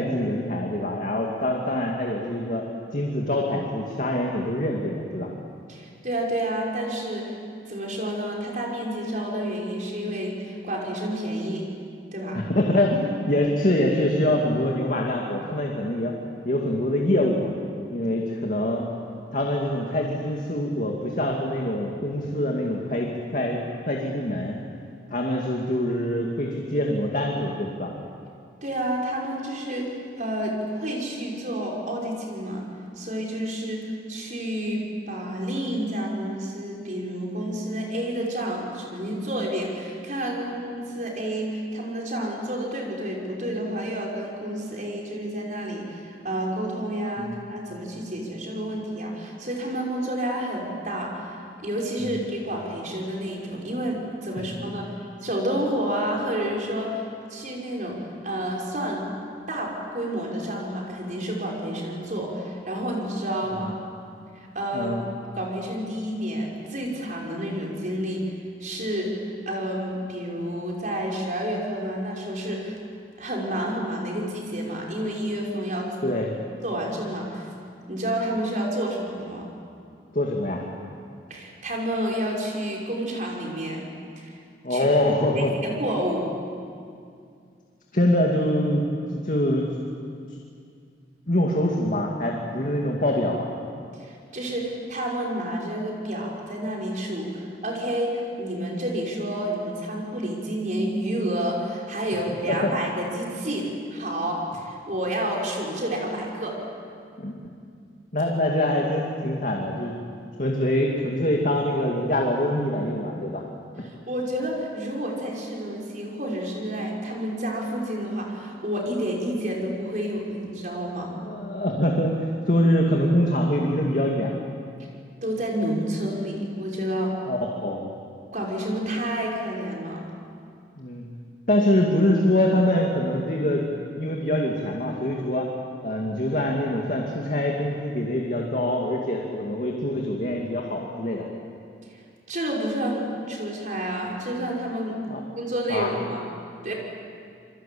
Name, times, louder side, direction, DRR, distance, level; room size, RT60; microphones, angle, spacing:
voice 1, 0.0-2.6 2.9-5.3 12.3-16.1 16.4-17.5 17.9-18.9 19.3-24.6 25.1-27.9 47.2-47.4 52.0-52.2 54.4-54.7 64.7-65.0 76.0-76.4 80.1-80.6 84.6-85.5 87.9-88.8 89.1-89.7 91.3-93.5 102.5-102.7 107.2-107.3 108.1-110.0 110.4-113.4 121.2-124.3 127.3-127.9 130.8-131.1 131.5-133.7 134.0-135.5 135.8-141.3 145.1-145.2 145.7-145.9, left 1 dB, 50° left, -1 dB, 2.4 m, -24 dB
voice 2, 5.7-7.4 7.6-11.6 12.1-12.4 28.6-32.7 33.0-51.4 51.6-54.8 55.2-59.1 59.5-63.7 64.5-64.9 65.3-68.3 68.6-69.1 69.5-72.8 73.2-76.0 76.6-77.5 77.9-79.5 81.3-83.8 84.2-84.4 84.7-84.8 85.2-86.3 94.0-106.6 113.8-121.2 125.2-127.2 128.3-130.1 142.3-145.0 145.4-146.2 146.6-146.7, right 1 dB, 45° right, -1 dB, 5.7 m, -29 dB
28.0 x 23.5 x 8.6 m, 2.3 s
head